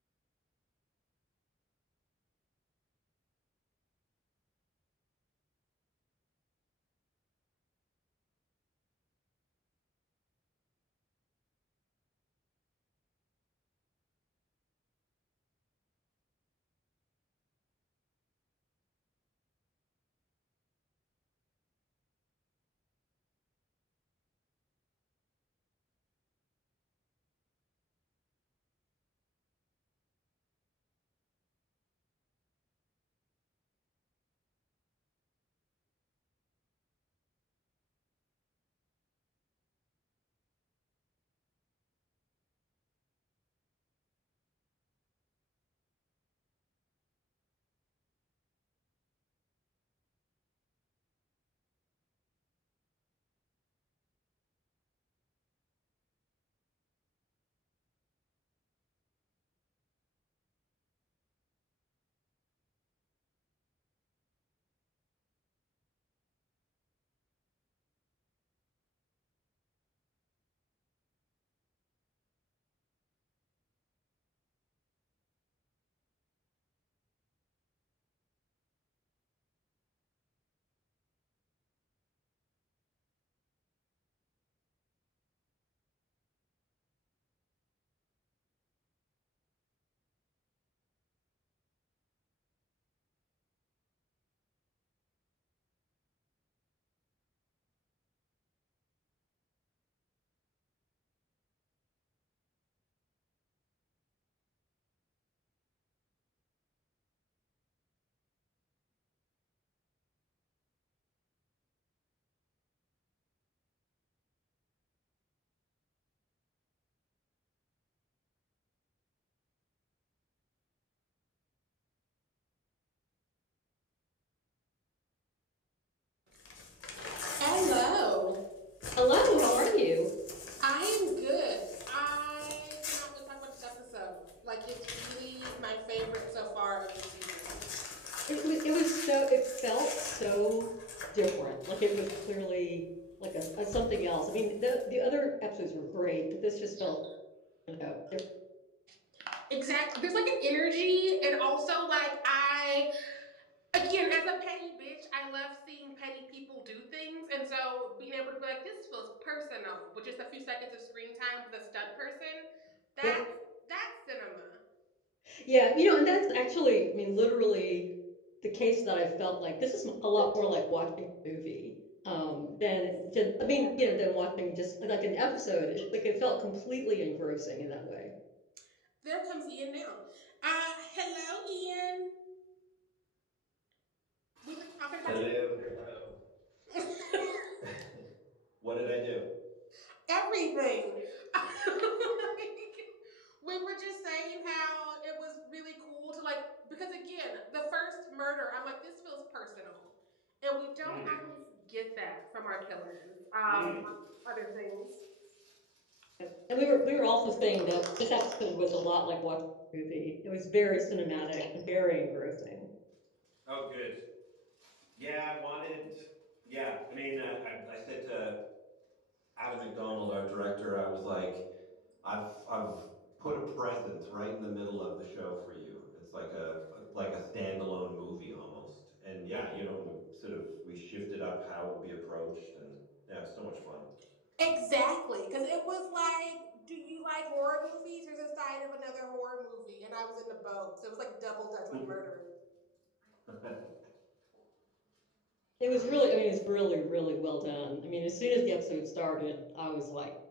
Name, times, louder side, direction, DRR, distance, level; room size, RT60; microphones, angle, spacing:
Crumpling crinkling / Tearing, 126.3-128.5 128.8-133.9 134.3-134.4 134.6-135.7 135.9-136.3 136.7-142.4 143.2-144.8, left 4 dB, 85° left, 0.7 m, -43 dB
voice 1, 127.0-128.4 130.6-137.6 146.8-146.9 149.1-153.4 153.7-162.4 163.0-163.2 163.7-164.5 172.9-173.0 179.0-182.1 184.4-185.1 186.7-187.5 189.7-196.4 196.6-199.8 200.4-203.9 204.2-204.9 207.9-208.3 234.4-236.4 236.7-242.2, right 2 dB, 50° right, 2 dB, 0.5 m, -35 dB
voice 2, 129.0-130.1 138.3-140.7 141.1-142.8 143.2-147.0 147.7-148.2 163.0-163.1 165.3-167.8 168.4-170.9 171.2-171.7 172.0-178.1 206.2-209.4 209.7-212.7 245.6-250.1, equal, 35° left, 3 dB, 0.4 m, -30 dB
voice 3, 184.4-186.1 187.6-188.1 188.6-189.2 191.0-191.1 200.8-201.0 203.5-203.8 204.1-204.3 205.0-205.5 206.1-206.3 213.4-214.0 214.6-216.0 216.4-218.3 219.4-221.4 222.0-222.9 223.2-232.8 233.1-233.8 236.8-236.9 241.7-241.8 243.0-243.7 245.7-245.8, right 1 dB, 90° right, -9 dB, 1.1 m, -40 dB
3.6 x 2.5 x 3.0 m, 1.0 s
head